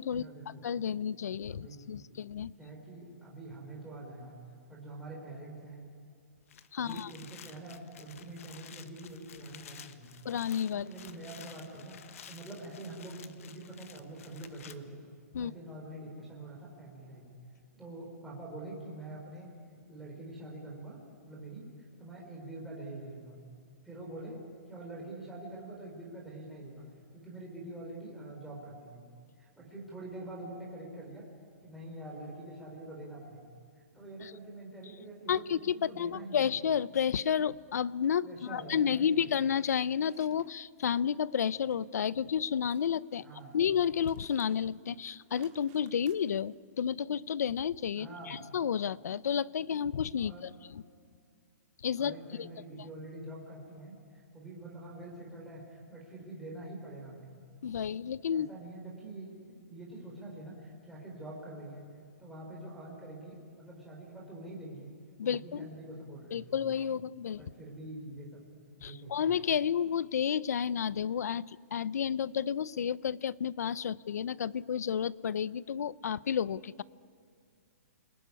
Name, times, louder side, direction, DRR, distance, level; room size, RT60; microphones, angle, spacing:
voice 1, 0.1-0.6 1.5-1.8 2.0-2.2 2.6-4.3 4.7-5.8 6.8-10.1 10.7-15.0 15.4-17.3 17.8-19.5 19.9-21.0 21.2-21.7 22.0-23.4 23.8-24.4 24.7-26.8 27.1-29.1 29.4-31.2 31.6-33.5 33.9-36.5 38.2-39.1 43.2-43.6 47.9-48.4 50.2-50.5 52.0-57.3 58.3-61.9 62.2-64.9 65.2-66.6 67.4-68.4 68.8-69.4, right 2 dB, ahead, -5 dB, 4.4 m, -45 dB
voice 2, 0.6-2.5 6.7-7.1 10.2-10.9 15.3-15.5 34.2-34.3 35.3-43.2 43.5-50.8 51.8-52.5 57.6-58.5 65.2-65.7 66.3-67.4 68.8-76.8, left 8 dB, 75° left, 21 dB, 0.6 m, -31 dB
sound 1, 6.4-14.7, left 8 dB, 55° left, 1.4 m, -52 dB
sound 2, 40.1-40.5 40.8-40.9 41.5-41.8 42.5-42.9 43.3-44.7 45.0-46.1, right 11 dB, 30° right, 1.9 m, -63 dB
29.5 x 20.5 x 9.7 m, 2.2 s
hypercardioid pair, 165°, 9 cm